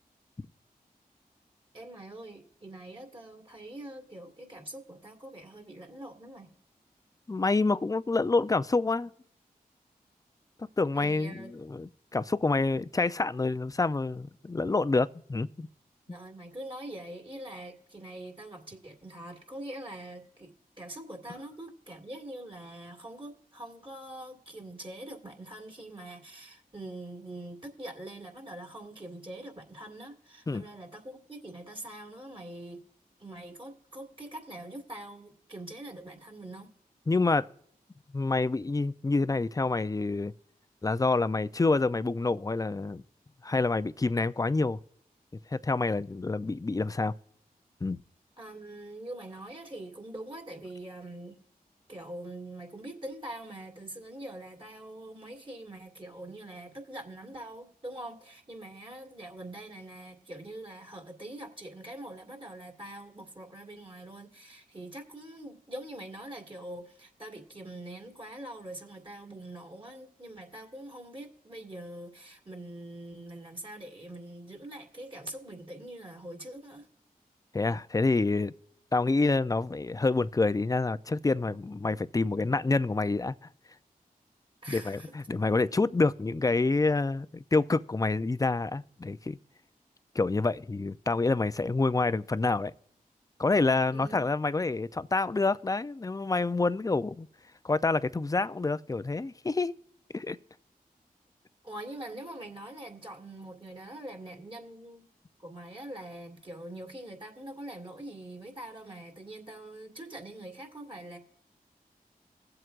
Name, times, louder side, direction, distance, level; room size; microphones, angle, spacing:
voice 1, 1.7-6.5 10.9-11.5 16.1-32.8 33.2-36.7 48.4-51.4 51.9-76.9 84.6-85.1 93.9-94.2 101.6-105.1 105.4-111.2, right 1 dB, 35° right, 2.0 m, -44 dB
voice 2, 7.3-9.1 10.8-15.7 30.5-30.7 37.1-37.5 38.1-40.3 40.8-43.0 43.4-44.8 45.5-47.1 47.8-48.0 77.5-78.5 78.9-83.3 84.7-89.4 90.1-92.7 93.4-97.3 97.6-99.7 100.1-100.4, left 3 dB, 20° left, 0.5 m, -27 dB
19.5 x 7.8 x 2.5 m
cardioid pair, 40°, 16 cm